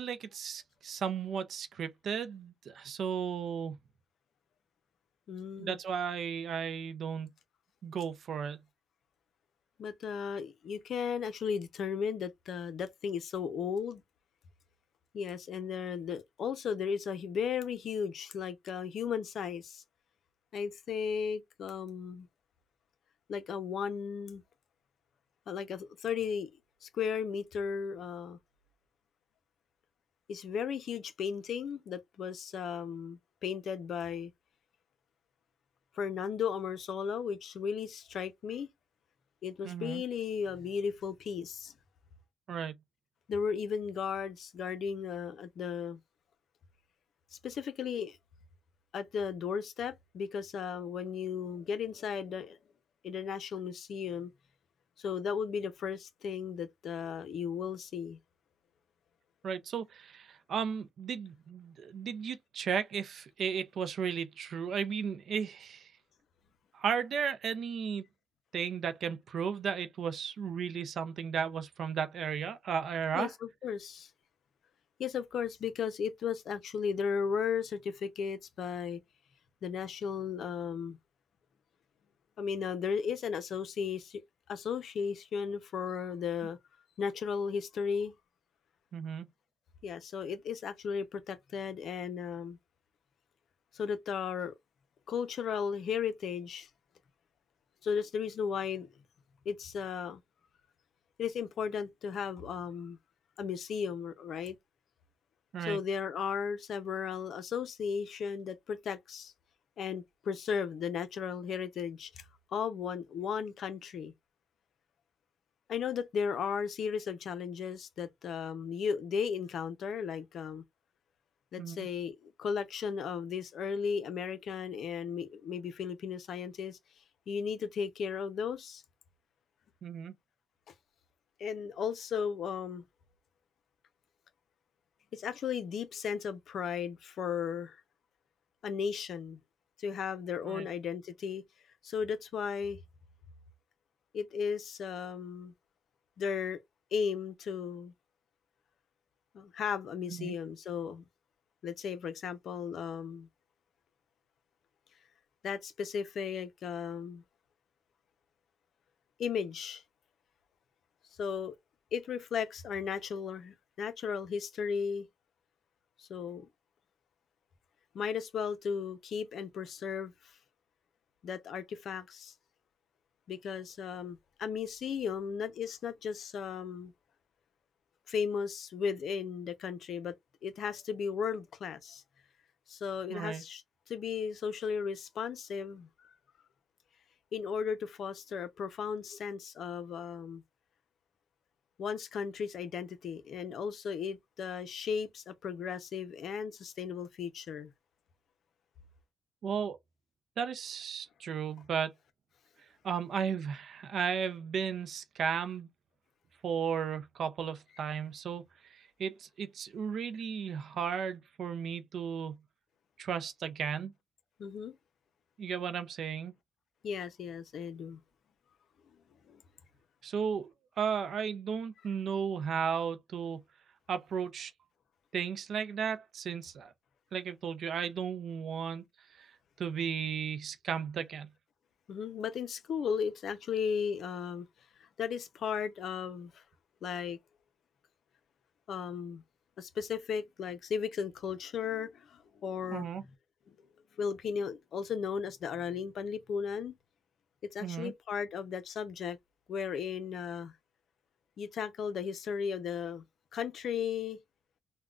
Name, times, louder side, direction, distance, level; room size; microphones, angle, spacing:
voice 1, 0.0-3.8 5.6-7.3 7.8-8.6 39.6-40.0 42.5-42.7 59.4-65.9 66.7-68.0 68.5-73.3 88.9-89.3 105.5-105.8 121.6-121.8 129.8-130.1 140.4-140.7 150.1-150.3 183.1-183.4 199.4-199.8 200.4-201.9 202.8-205.7 206.4-208.4 208.7-212.3 213.0-213.9 215.4-216.3 220.0-220.5 220.8-223.4 223.9-224.5 225.1-226.7 227.1-228.8 229.2-229.3 229.6-231.3 242.7-243.0 247.6-247.9, right 7 dB, 60° right, 0.4 m, -35 dB
voice 2, 5.3-5.8 9.8-14.0 15.1-19.8 20.5-22.3 23.3-24.4 25.5-26.5 26.8-28.4 30.3-34.3 36.0-38.7 39.4-41.7 43.3-46.0 47.4-48.2 48.9-52.6 53.0-54.3 55.0-58.2 73.1-74.1 75.0-79.0 79.6-81.0 82.4-84.2 84.5-86.6 87.0-88.1 89.8-92.6 93.7-94.5 95.1-96.7 97.8-98.9 99.5-100.2 101.2-103.0 103.4-104.6 105.7-109.3 109.8-112.2 112.5-114.1 115.7-120.6 121.5-126.8 127.3-128.8 131.4-132.8 135.1-137.8 138.6-139.4 139.8-141.4 141.8-142.8 144.1-145.5 146.2-146.6 146.9-147.9 149.3-151.0 151.6-153.3 155.4-157.2 159.2-159.8 161.2-161.6 161.9-165.1 166.0-166.5 167.9-170.3 171.2-172.3 173.3-176.9 178.1-180.1 180.4-182.0 182.7-183.6 183.9-185.9 187.3-190.4 191.8-197.7 214.4-214.7 216.8-218.0 219.3-219.4 231.9-234.5 234.8-236.4 236.8-237.2 238.7-239.2 239.6-242.9 243.5-243.6 244.0-246.7 247.5-249.2 249.5-250.5 251.4-253.0 253.3-254.2, left 7 dB, 65° left, 0.5 m, -35 dB
3.6 x 2.2 x 2.3 m
cardioid pair, 90°, 0 cm